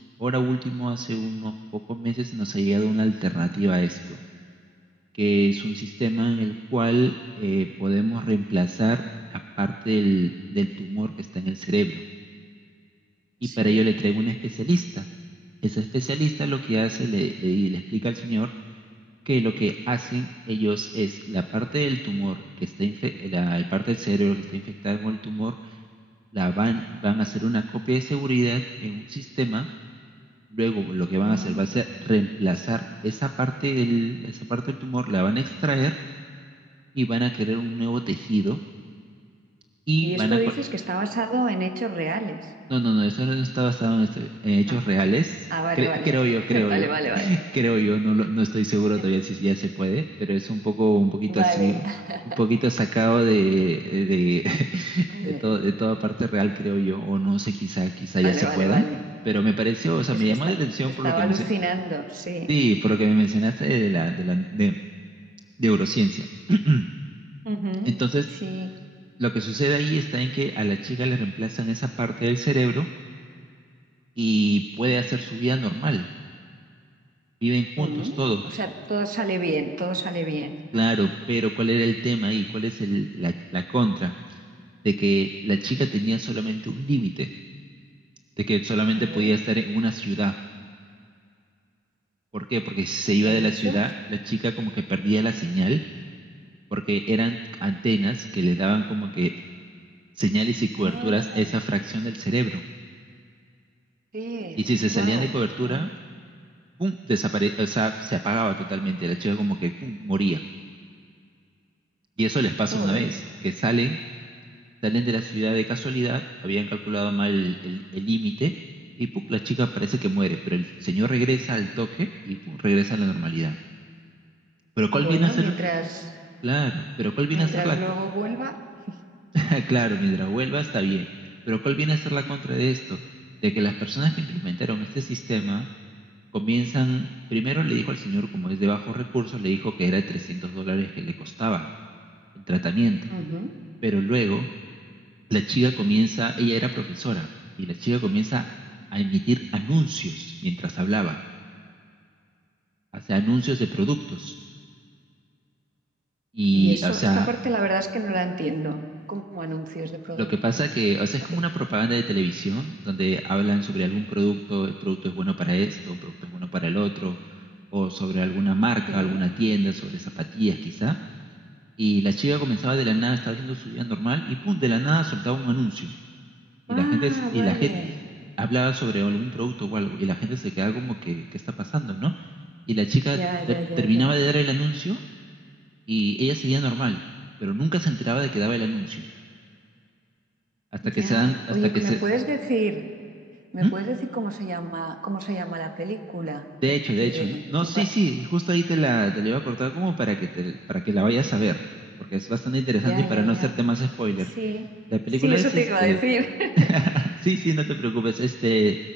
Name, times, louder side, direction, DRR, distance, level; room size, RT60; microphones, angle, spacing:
voice 1, 0.2-4.2 5.2-9.0 9.3-12.0 13.4-15.0 15.6-18.5 19.3-25.8 26.3-29.7 30.5-36.0 36.9-38.6 39.9-40.4 42.7-45.5 45.7-46.9 47.1-51.8 52.3-58.8 59.2-61.5 62.5-64.8 65.6-66.9 67.9-68.3 69.2-72.9 74.2-76.1 77.4-78.4 80.7-84.4 84.8-87.3 88.4-90.3 92.3-95.8 96.7-99.3 100.2-102.6 104.6-105.9 106.8-110.4 112.2-114.0 114.8-118.5 119.0-123.6 124.8-125.8 126.4-127.8 129.3-133.0 133.4-135.7 136.3-141.7 142.4-143.1 143.8-144.5 145.3-147.3 147.6-148.5 148.9-151.2 152.9-154.4 156.3-157.3 160.2-167.3 167.7-171.0 171.8-175.9 176.7-177.8 178.4-182.1 182.7-183.2 183.8-185.0 185.9-187.0 187.4-189.0 190.8-192.0 193.6-193.7 196.6-201.8 202.1-204.3 204.9-206.0 206.6-208.8, right 2 dB, 25° right, 8 dB, 0.5 m, -24 dB
voice 2, 13.4-13.9 31.2-31.6 40.0-42.5 44.7-44.8 45.5-46.1 46.5-47.3 51.3-52.4 55.1-55.4 58.2-59.0 60.1-60.5 61.0-62.5 67.4-67.9 68.4-68.7 77.8-80.6 88.9-89.3 93.1-93.8 100.8-101.6 104.1-104.6 104.9-105.3 105.7-105.9 112.7-113.0 124.9-126.1 127.3-128.6 128.9-129.0 143.1-143.6 156.5-160.7 168.9-169.2 176.7-178.0 183.1-184.1 190.8-192.8 193.5-196.5 197.0-197.8 202.9-203.5 204.4-204.6 205.2-206.7, right 2 dB, 45° right, 7 dB, 1.1 m, -28 dB
24.0 x 17.0 x 6.9 m, 2.3 s
head